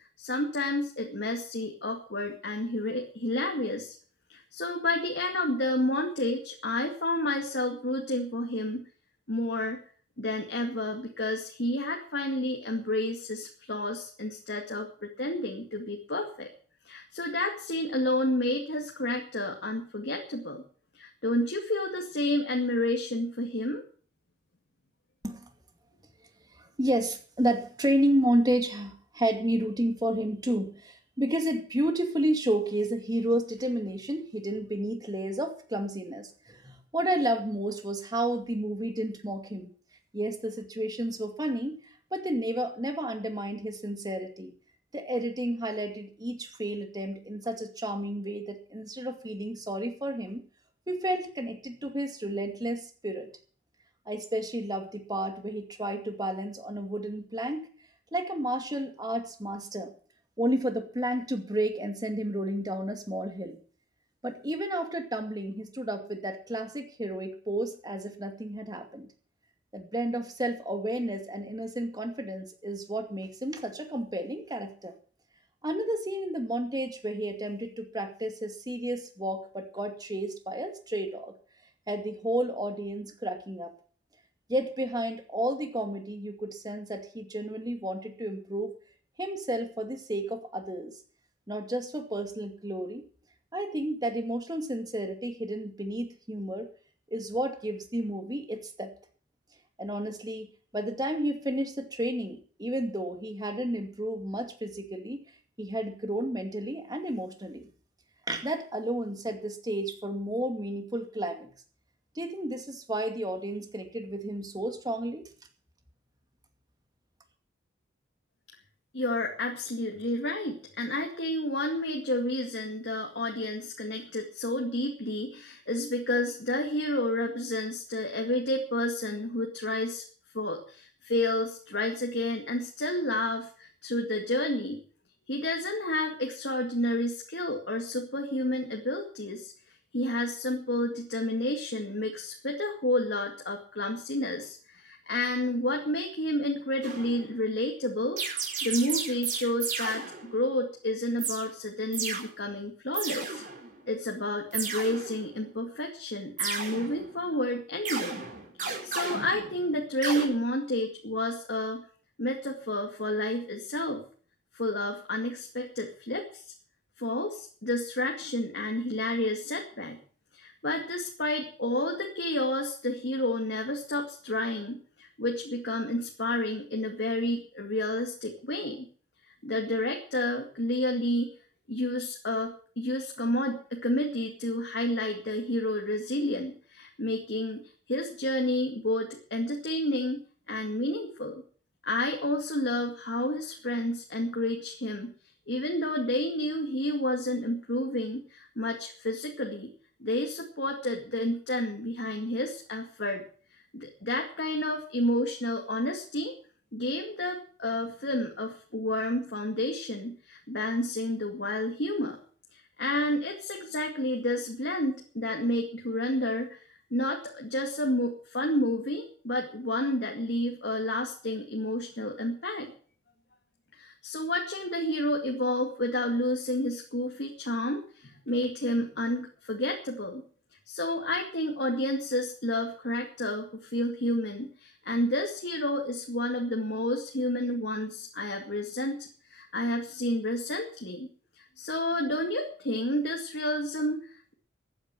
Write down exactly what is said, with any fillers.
Sometimes it's messy, awkward, and hira- hilarious. So by the end of the montage, I found myself rooting for him more than ever because he had finally embraced his flaws instead of pretending to be perfect. So that scene alone made his character unforgettable. Don't you feel the same admiration for him? Yes, that training montage had me rooting for him too, because it beautifully showcased the hero's determination hidden beneath layers of clumsiness. What I loved most was how the movie didn't mock him. Yes, the situations were funny, but they never never undermined his sincerity. The editing highlighted each failed attempt in such a charming way that instead of feeling sorry for him, we felt connected to his relentless spirit. I especially loved the part where he tried to balance on a wooden plank like a martial arts master, only for the plank to break and send him rolling down a small hill. But even after tumbling, he stood up with that classic heroic pose as if nothing had happened. That blend of self awareness and innocent confidence is what makes him such a compelling character. Another scene in the montage where he attempted to practice his serious walk but got chased by a stray dog had the whole audience cracking up. Yet behind all the comedy, you could sense that he genuinely wanted to improve himself for the sake of others, not just for personal glory. I think that emotional sincerity hidden beneath humor is what gives the movie its depth. And honestly, by the time he finished the training, even though he hadn't improved much physically, he had grown mentally and emotionally. That alone set the stage for more meaningful climax. Do you think this is why the audience connected with him so strongly? You're absolutely right. And I think one major reason the audience connected so deeply is because the hero represents the everyday person who tries, fall, fails, tries again, and still laughs through the journey. He doesn't have extraordinary skill or superhuman abilities. He has simple determination mixed with a whole lot of clumsiness. And what makes him incredibly relatable, the movie shows that growth isn't about suddenly becoming flawless. It's about embracing imperfection and moving forward anyway. So I think the training montage was a metaphor for life itself, full of unexpected flips, falls, distraction, and hilarious setbacks. But despite all the chaos, the hero never stops trying, which become inspiring in a very realistic way. The director clearly used a used commo- a comedy to highlight the hero resilience, making his journey both entertaining and meaningful. I also love how his friends encouraged him, even though they knew he wasn't improving much physically. They supported the intent behind his effort. Th- that kind of emotional honesty gave the uh, film a warm foundation, balancing the wild humor. And it's exactly this blend that make Dhurandhar not just a mo- fun movie, but one that leave a lasting emotional impact. So watching the hero evolve without losing his goofy charm made him unforgettable. So I think audiences love characters who feel human, and this hero is one of the most human ones I have recent I have seen recently. So don't you think this realism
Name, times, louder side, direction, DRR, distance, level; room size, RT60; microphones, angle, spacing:
voice 1, 0.2-4.0 4.3-8.9 9.3-9.8 10.2-16.5 16.9-20.6 20.9-23.8 118.9-130.0 130.3-134.8 135.3-139.5 139.9-148.2 148.6-153.4 153.9-158.2 158.6-161.8 162.2-164.0 164.5-166.4 167.0-170.0 170.3-178.9 179.4-181.3 181.7-190.2 190.5-191.4 191.8-195.1 195.5-199.7 200.0-203.2 203.7-206.3 206.7-212.2 212.5-222.7 223.8-230.2 230.7-241.1 241.4-244.3, left 1 dB, 65° left, 2 dB, 2.3 m, -30 dB
voice 2, 26.6-39.7 40.1-44.5 44.9-50.4 50.9-53.3 54.1-57.7 58.1-59.9 60.4-63.6 64.2-69.1 69.7-74.9 75.6-81.3 81.9-83.7 84.5-88.7 89.2-91.0 91.5-93.0 93.5-96.7 97.1-98.9 99.8-105.2 105.6-107.7 108.3-111.5 112.2-115.3, right 1 dB, 20° right, 6 dB, 2.3 m, -31 dB
sound 1, 146.8-147.4 148.2-150.5 151.2-151.4 151.9-152.3 152.9-153.8 154.5-155.4 156.4-157.2 157.8-159.7 160.0-160.3, right 5 dB, 40° right, 4.6 m, -34 dB
14.5 x 9.6 x 7.7 m, 0.43 s
head